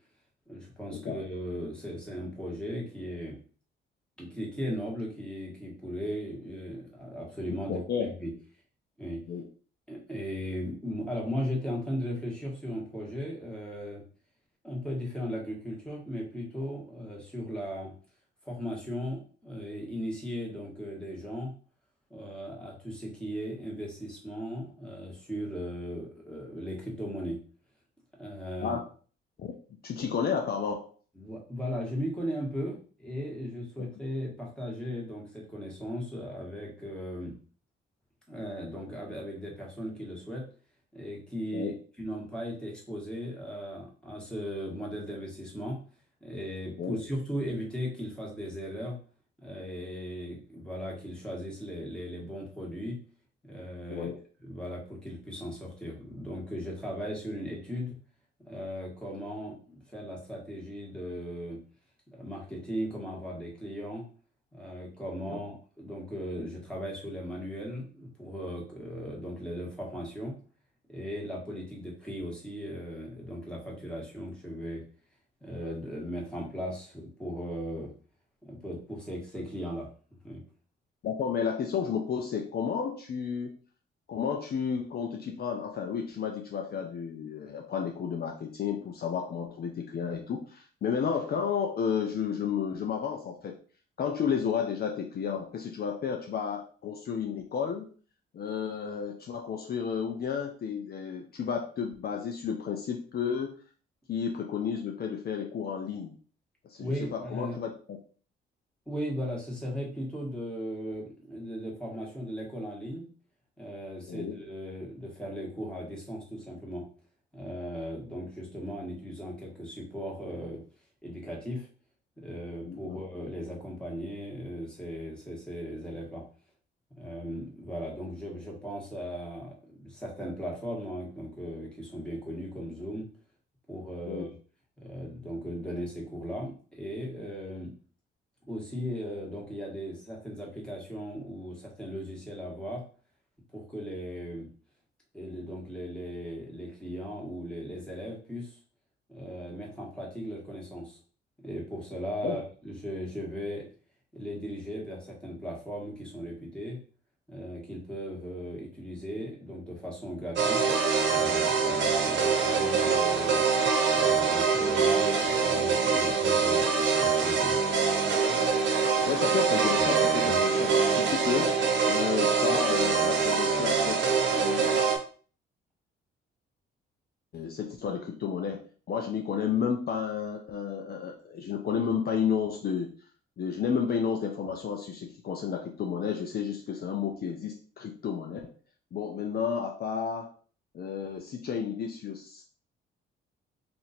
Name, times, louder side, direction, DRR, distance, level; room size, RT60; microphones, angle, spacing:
voice 1, 0.5-3.4 4.2-8.3 9.0-9.2 9.9-14.0 14.6-17.9 18.4-21.5 22.1-27.4 28.2-28.8 31.1-37.3 38.3-40.4 40.9-45.8 46.2-49.0 49.4-53.0 53.4-54.1 54.4-57.9 58.4-61.6 62.1-64.0 64.5-70.4 70.9-74.8 75.4-77.9 78.4-79.9 80.2-80.4 106.8-107.6 108.9-113.0 113.6-116.8 117.3-120.6 121.0-121.7 122.2-126.2 127.0-133.0 133.7-134.3 134.8-137.7 138.5-142.8 143.5-144.5 145.1-148.6 149.1-151.0 151.4-153.6 154.1-156.8 157.3-160.6 161.1-163.4 163.9-166.7 167.0-167.6 169.8-169.9 170.2-170.4, equal, 5° left, -3 dB, 1.5 m, -37 dB
voice 2, 7.7-8.1 9.3-9.4 28.6-28.9 29.4-29.5 29.8-30.9 41.5-41.7 46.8-47.0 53.9-54.2 65.3-65.4 81.0-83.5 84.1-93.6 94.0-97.9 98.3-103.6 104.1-106.2 106.7-108.0 114.1-114.4 122.6-123.0 134.1-134.3 152.2-152.4 169.1-174.0 174.3-174.7 177.3-182.9 183.4-188.5 188.9-190.3 190.7-192.4, left 7 dB, 50° left, 2 dB, 0.6 m, -32 dB
Dramatic Music, 160.4-175.0, right 5 dB, 70° right, 0.9 m, -24 dB
2.8 x 2.6 x 4.2 m, 0.41 s
cardioid pair, 90°, 20 cm